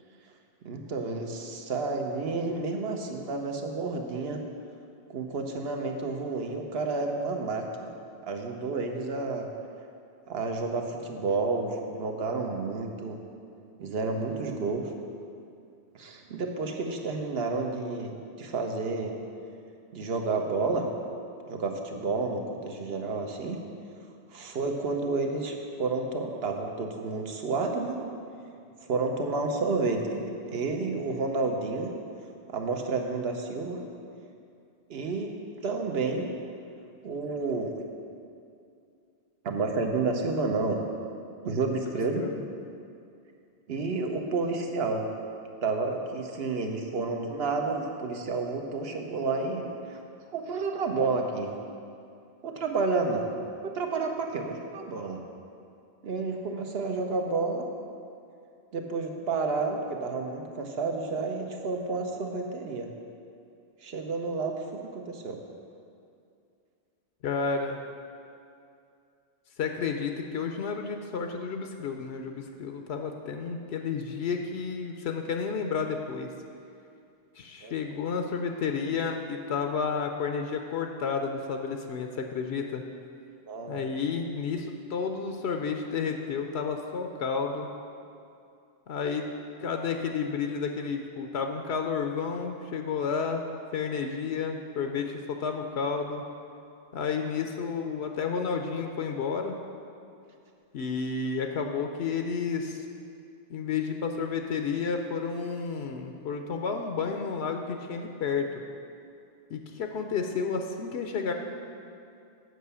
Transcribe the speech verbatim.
Então, ele sai me- mesmo assim, na versão gordinha, com condicionamento ruim, o cara era uma máquina. Ajudou eles a, a jogar futebol, jogaram muito, fizeram muitos gols. Depois que eles terminaram de, de fazer, de jogar bola, jogar futebol no contexto geral assim, foi quando eles foram, estavam todo mundo suado, né? Foram tomar um sorvete. Ele, o Ronaldinho, a Mostradinho da Silva e também o. A Mostradinho da Silva não, o Job Schröder e o policial. Que tava, que sim, eles foram do nada, o policial voltou, chegou lá e. Pô, vou jogar bola aqui. Vou trabalhar não. Vou trabalhar pra quê? Vou jogar bola. E aí eles começaram a jogar bola. Depois pararam, porque estavam muito cansados já, e eles foram pra uma sorveteria. Chegando lá, o que foi que aconteceu? Cara, você acredita que hoje não era o dia de sorte do Jubescrildo, né? O Jubescrildo tava tendo um- aqueles dias que você não quer nem lembrar depois. Chegou na sorveteria e tava com a energia cortada do estabelecimento, você acredita? Não, Aí, nisso, todos os sorvetes derreteu, tava só o caldo. Aí, cadê aquele brilho daquele, tipo, tava um calorzão, chegou lá, sem energia, sorvete só tava o caldo. Aí, nisso, até o Ronaldinho foi embora e acabou que eles, em vez de ir pra sorveteria, foram, foram tomar um banho num lago que tinha ali perto. E o que que aconteceu assim que eles chegaram?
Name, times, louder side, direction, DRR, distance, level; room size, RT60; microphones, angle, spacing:
voice 1, 0.6-4.4 5.1-7.9 8.2-9.5 10.3-13.2 13.8-14.9 15.9-19.1 19.9-20.8 21.5-23.6 24.3-28.0 28.9-31.9 32.5-33.8 34.9-35.3 35.6-36.3 37.0-37.7 39.4-40.8 41.4-42.2 43.7-45.0 45.6-50.0 50.3-51.5 52.4-53.4 53.6-55.2 56.0-57.6 58.7-62.9 63.8-65.4 77.6-77.9 83.5-83.8, right 3 dB, 70° right, 3 dB, 1.1 m, -30 dB
voice 2, 42.2-42.5 67.2-67.8 69.6-76.3 77.4-82.8 83.7-87.7 88.9-89.3 89.6-93.4 93.7-96.2 96.9-99.5 100.7-102.8 103.5-108.5 109.5-111.3, left 5 dB, 80° left, 4 dB, 0.9 m, -31 dB
8.0 x 5.6 x 6.8 m, 2.5 s
omnidirectional pair, 1.1 m